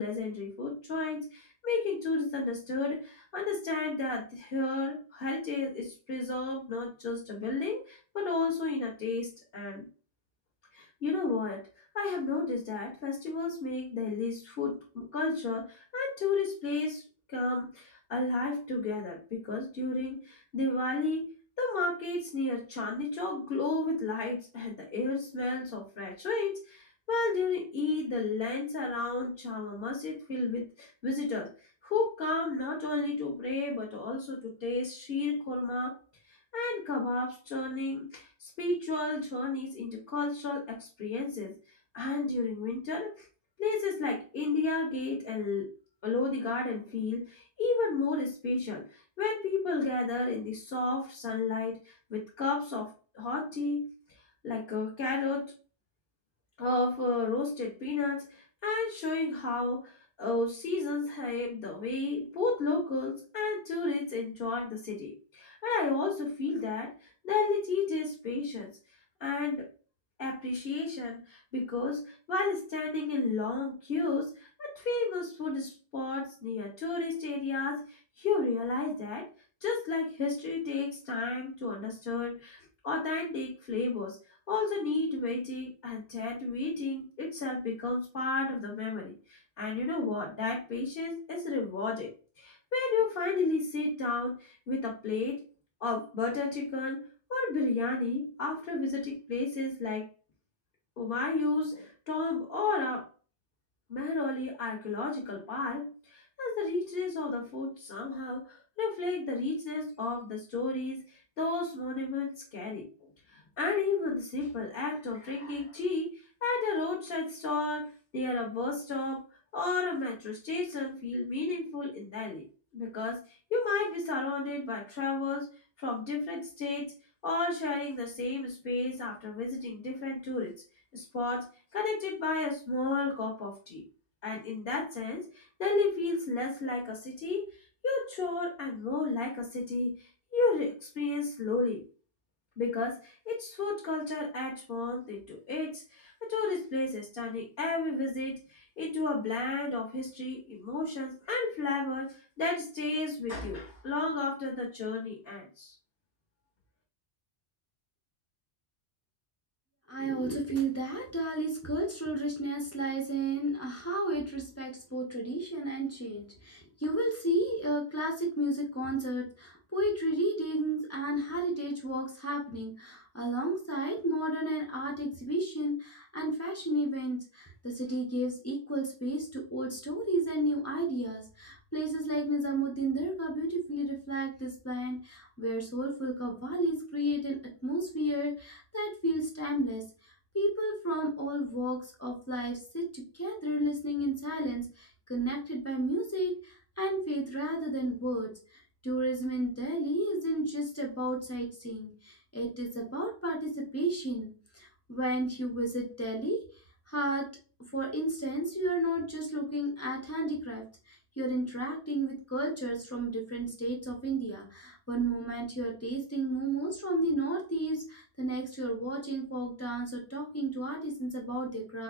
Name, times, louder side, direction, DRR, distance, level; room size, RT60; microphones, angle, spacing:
voice 1, 0.0-9.9 10.7-11.6 11.9-17.0 17.3-31.5 31.8-35.9 36.5-41.5 41.9-43.3 43.6-45.7 46.0-53.9 54.4-55.5 56.6-68.7 69.2-69.7 70.2-79.3 79.6-82.6 82.8-84.2 84.5-92.1 92.4-95.4 95.8-100.1 101.0-103.1 103.9-112.9 113.3-119.2 119.5-122.4 122.7-123.2 123.5-125.5 125.8-126.9 127.2-130.5 130.9-133.9 134.2-137.5 137.8-141.8 142.6-155.7, left 3 dB, 60° left, -1 dB, 1.1 m, -32 dB
voice 2, 159.9-189.8 190.3-198.3 198.8-206.4 206.9-207.2 207.7-210.6 211.2-221.8, right 1 dB, 15° left, -1 dB, 0.7 m, -32 dB
4.1 x 2.6 x 2.4 m, 0.37 s
omnidirectional pair, 1.2 m